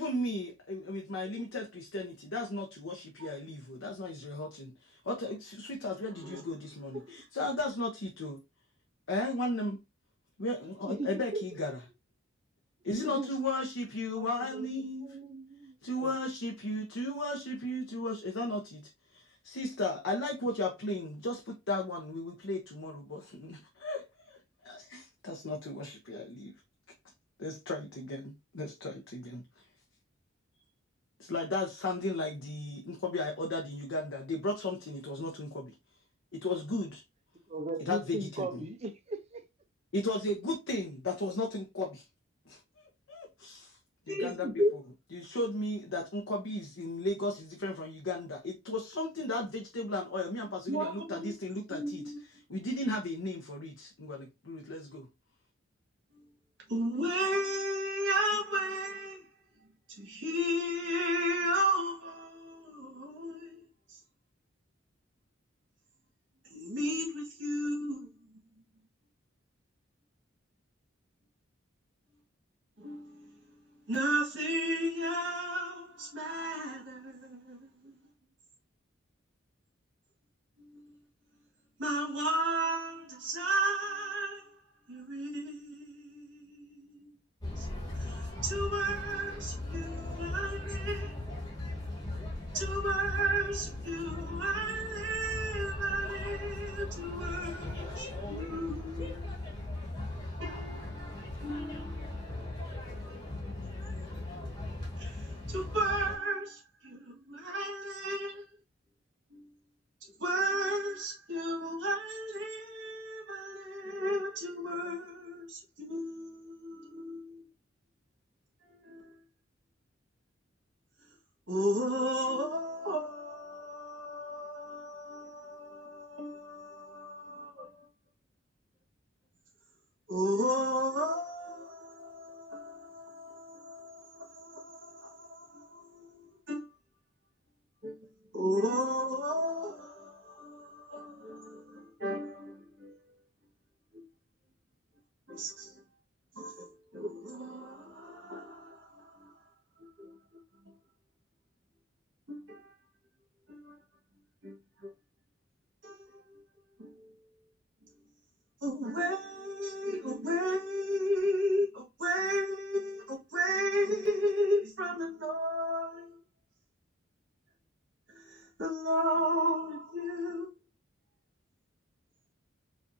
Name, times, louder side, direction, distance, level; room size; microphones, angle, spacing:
voice 1, 0.0-8.4 9.1-9.8 10.4-11.8 12.8-15.2 15.8-26.5 27.4-29.4 31.2-35.7 36.3-37.0 37.8-38.6 39.9-42.0 42.5-42.6 43.1-43.8 44.1-44.8 45.1-52.0 52.5-55.1, left 2 dB, 75° left, 0.8 m, -35 dB
voice 2, 10.8-11.4 13.0-13.3 14.1-14.7 15.0-16.1 37.5-39.4, right 2 dB, 35° right, 0.6 m, -38 dB
voice 3, 44.1-44.7 50.7-51.3 51.7-52.2 56.1-56.2 56.7-59.2 60.0-63.6 66.5-68.1 72.8-73.3 73.9-77.9 80.6-80.9 81.8-84.5 84.9-87.1 87.6-87.7 88.0-91.2 92.5-99.4 100.4-102.5 105.0-108.4 109.3-109.5 110.2-117.5 118.7-119.1 121.5-127.8 130.1-136.7 137.8-137.9 138.3-143.0 143.9-144.0 145.3-145.8 146.3-149.3 150.0-150.2 152.3-152.6 153.5-153.7 154.4-154.6 154.8-154.9 155.8-156.4 156.8-157.1 158.6-166.2 168.1-170.5, equal, 65° right, 1.6 m, -34 dB
sound 1, 87.4-106.2, left 1 dB, 20° left, 1.3 m, -39 dB
5.1 x 2.5 x 2.6 m
head